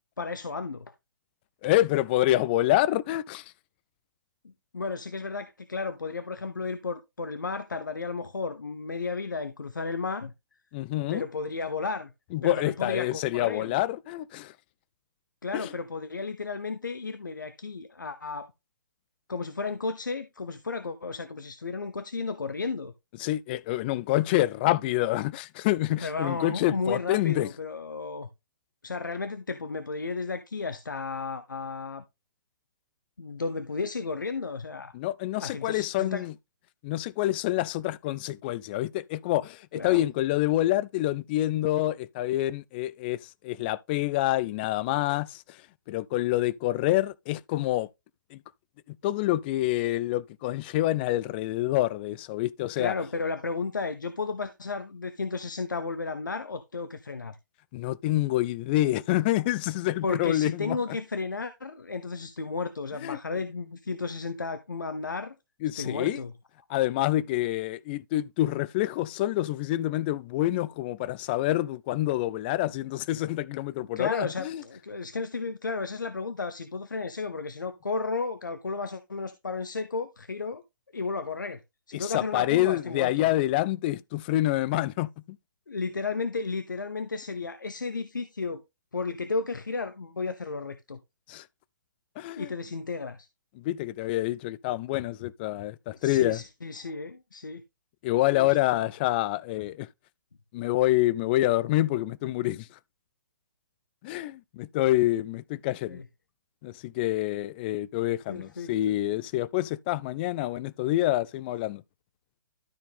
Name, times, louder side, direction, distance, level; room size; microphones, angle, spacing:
voice 1, 0.2-0.9 4.4-10.3 11.1-12.1 12.4-13.7 15.4-18.5 19.3-22.9 26.0-28.3 28.8-32.0 33.2-34.9 35.4-36.2 39.7-40.0 52.8-57.4 60.0-65.3 65.8-66.3 74.0-80.6 80.9-81.6 81.9-83.3 85.7-88.6 88.9-91.0 92.4-93.2 96.0-97.6 98.3-98.8 105.9-106.0 108.3-109.0, left 4 dB, 80° left, 0.8 m, -33 dB
voice 2, 1.6-3.4 10.7-11.2 12.3-14.5 15.5-15.7 23.2-27.5 34.9-36.3 36.8-45.6 45.9-47.9 48.3-48.4 48.9-52.9 57.7-60.8 63.0-63.2 65.6-66.2 66.7-74.6 81.9-85.4 91.3-91.4 92.2-92.5 93.6-96.4 98.0-99.9 100.5-102.7 104.0-106.0 106.6-111.8, left 15 dB, 30° left, 0.4 m, -27 dB
12.5 x 4.3 x 3.5 m
figure-of-eight pair, 130°, 10 cm